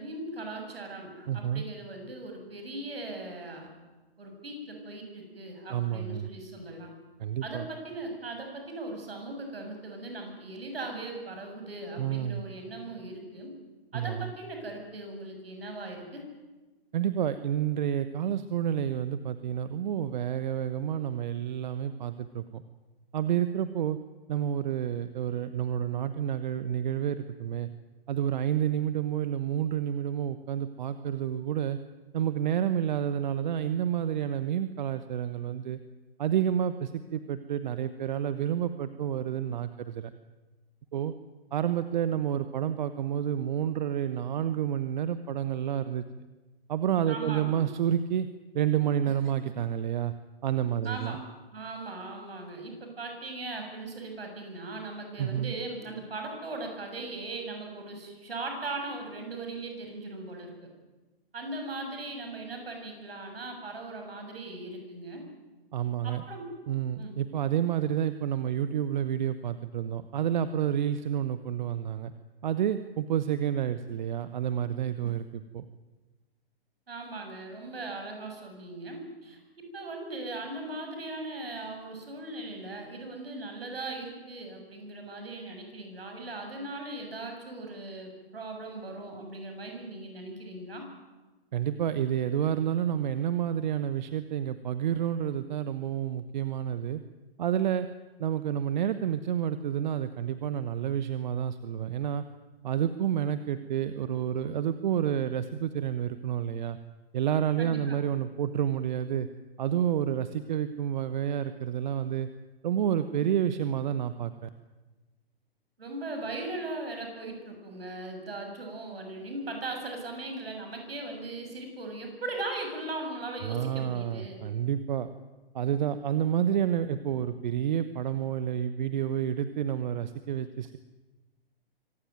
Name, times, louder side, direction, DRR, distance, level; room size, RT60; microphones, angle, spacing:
voice 1, 0.0-3.7 4.2-6.9 7.4-13.5 13.9-16.2 47.0-47.6 50.8-51.2 51.5-60.7 61.3-65.3 66.0-66.5 67.0-67.2 76.9-79.4 79.7-90.9 107.6-108.0 115.8-124.4, right 2 dB, 70° right, 4 dB, 7.6 m, -39 dB
voice 2, 1.3-1.6 5.7-6.3 7.2-7.6 12.0-12.4 13.9-14.3 16.9-22.6 23.1-24.0 24.3-27.7 28.1-31.8 32.1-35.8 36.2-40.1 40.9-41.1 41.5-46.0 46.7-48.3 48.5-50.1 50.4-51.1 55.2-55.5 65.7-66.2 66.7-72.1 72.4-75.6 91.5-97.0 97.4-97.9 98.2-102.2 102.6-106.8 107.1-109.3 109.6-112.3 112.6-114.5 123.4-125.1 125.5-130.8, right 10 dB, 50° right, 12 dB, 1.1 m, -29 dB
25.0 x 17.5 x 9.3 m, 1.2 s
figure-of-eight pair, 120°, 31 cm